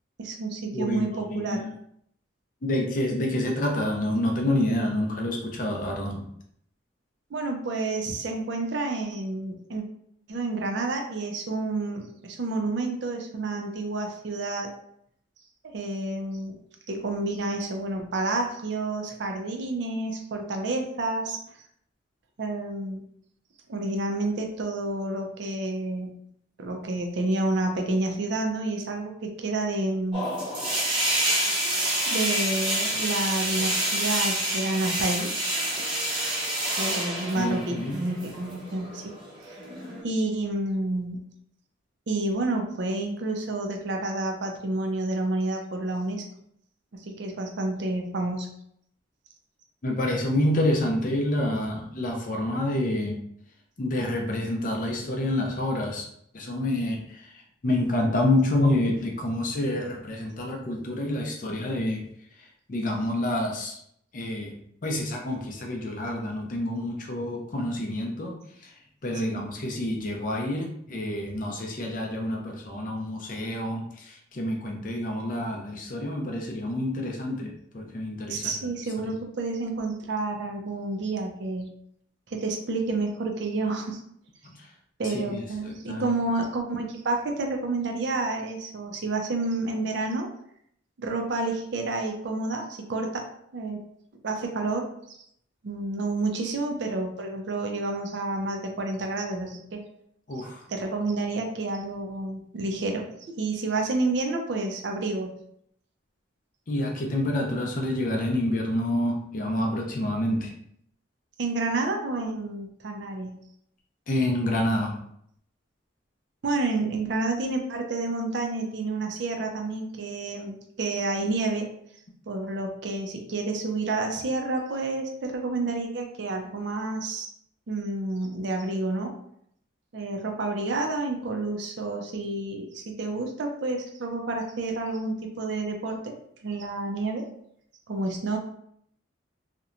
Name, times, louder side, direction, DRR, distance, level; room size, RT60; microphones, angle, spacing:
voice 1, 0.2-1.6 7.3-9.8 10.3-14.7 15.6-16.6 16.9-21.4 22.4-23.0 23.7-26.1 26.6-30.3 32.1-35.3 36.8-39.1 39.4-39.6 40.0-41.2 42.1-46.2 46.9-48.5 69.3-69.4 78.3-81.7 82.3-84.0 85.0-90.3 91.0-93.2 93.5-93.8 94.2-95.2 95.6-99.8 100.7-103.1 103.3-105.4 111.4-113.4 116.4-121.7 122.3-127.3 127.7-129.1 129.9-136.1 136.4-137.2 137.9-138.4, right 2 dB, 60° right, 3 dB, 0.4 m, -29 dB
voice 2, 0.7-1.7 2.6-6.3 37.4-38.0 49.8-53.2 53.8-56.1 56.3-62.0 62.4-63.8 64.1-64.6 64.8-68.3 68.6-68.7 69.0-78.5 79.0-79.1 84.5-84.7 85.0-86.1 100.3-100.6 106.7-110.5 114.1-115.0, left 1 dB, 40° left, 1 dB, 0.5 m, -28 dB
sound 1, 30.1-40.0, right 1 dB, 25° right, 0.7 m, -28 dB
2.8 x 2.1 x 2.5 m, 0.70 s
head